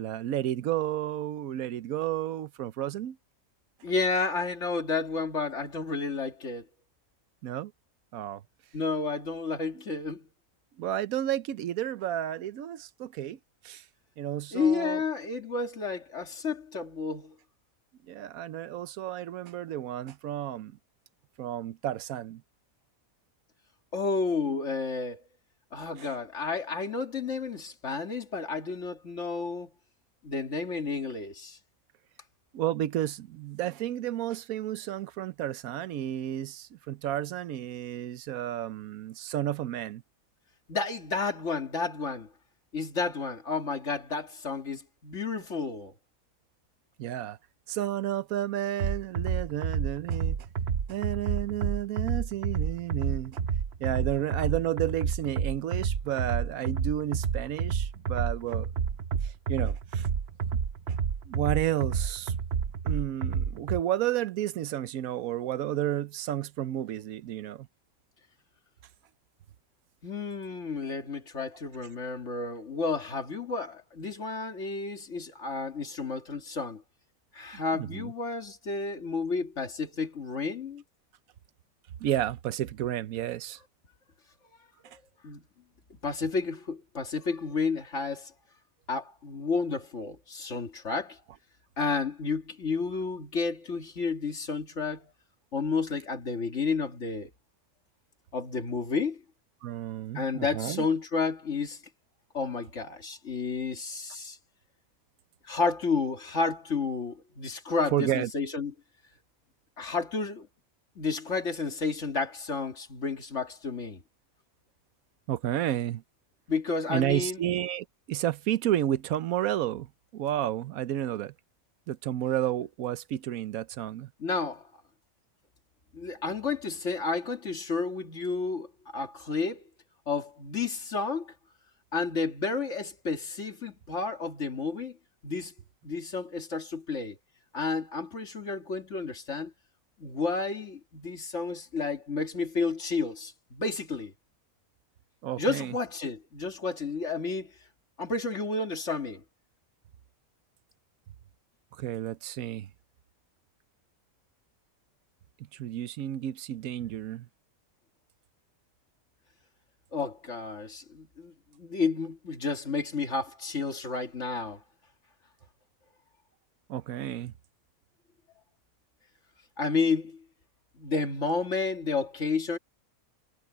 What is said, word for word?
La- Let it go, let it go from Frozen. Yeah, I know that one, but I don't really like it. No. Oh, No, I don't like it. well, I don't like it either, but it was okay. And also, Yeah, it was like acceptable. yeah, and I also I remember the one from from Tarzan. Oh, uh, oh God, I I know the name in Spanish, but I do not know the name in English. Well, because I think the most famous song from Tarzan is from Tarzan is um, "Son of a Man." That that one, that one is that one. Oh my God, that song is beautiful. Yeah, "Son of a Man." Yeah, I don't I don't know the lyrics in English, but I do in Spanish. But well, you know what else? Mm, okay, what other Disney songs you know, or what other songs from movies do, do you know? Hmm, let me try to remember. Well, have you wa- this one is is an instrumental song. Have you Mhm. watched the movie Pacific Rim? Yeah, Pacific Rim. Yes. Pacific Pacific Rim has a wonderful soundtrack, and you you get to hear this soundtrack almost like at the beginning of the of the movie, Um, and that uh-huh. soundtrack is, oh my gosh, is hard to hard to describe the Forget. sensation, hard to describe the sensation that songs brings back to me, Okay. because I And I mean, see it's a featuring with Tom Morello. Wow, I didn't know that. That Tom Morello was featuring that song. now I'm going to say, I'm going to share with you a clip of this song and the very specific part of the movie this this song starts to play, and I'm pretty sure you're going to understand why these songs like makes me feel chills. Basically, just Okay. watch it. Just watch it. I mean, I'm pretty sure you will understand me. Okay, let's see. Introducing Gypsy Danger. Oh gosh, it just makes me have chills right now. Okay. I mean, the moment, the occasion.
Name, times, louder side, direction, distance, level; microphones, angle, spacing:
voice 1, 0.0-3.2 7.4-7.7 8.1-8.4 10.8-13.4 13.6-13.8 14.2-15.0 18.1-20.8 21.4-22.4 26.0-26.1 32.5-40.0 47.0-47.4 47.7-50.4 50.9-53.4 53.8-58.7 59.2-60.1 61.3-62.3 62.8-67.7 77.7-78.1 82.0-83.6 99.6-100.9 107.9-108.3 115.3-116.0 116.9-121.3 121.9-124.1 145.2-145.7 151.8-152.7 155.5-157.3 166.7-167.3, right 12 dB, 80° right, 1.2 m, -31 dB
voice 2, 3.8-6.7 8.7-10.3 14.5-17.3 23.9-25.2 25.7-29.7 30.2-31.6 40.7-42.3 42.7-45.9 70.0-76.8 77.3-80.8 85.2-85.4 85.9-88.3 88.9-91.2 91.8-95.1 95.5-97.3 98.3-99.2 100.1-101.8 102.3-104.4 105.4-108.7 109.8-110.5 111.0-114.0 116.5-117.4 124.2-124.7 125.9-129.6 130.1-131.3 131.9-135.0 135.2-135.5 135.8-137.2 137.5-139.5 140.0-144.1 145.4-147.5 148.0-149.2 159.9-164.6 169.6-170.2 170.8-172.6, left 4 dB, 55° left, 2.6 m, -31 dB
sound 1, 48.8-63.8, right 6 dB, 55° right, 0.9 m, -30 dB
omnidirectional pair, 1.5 m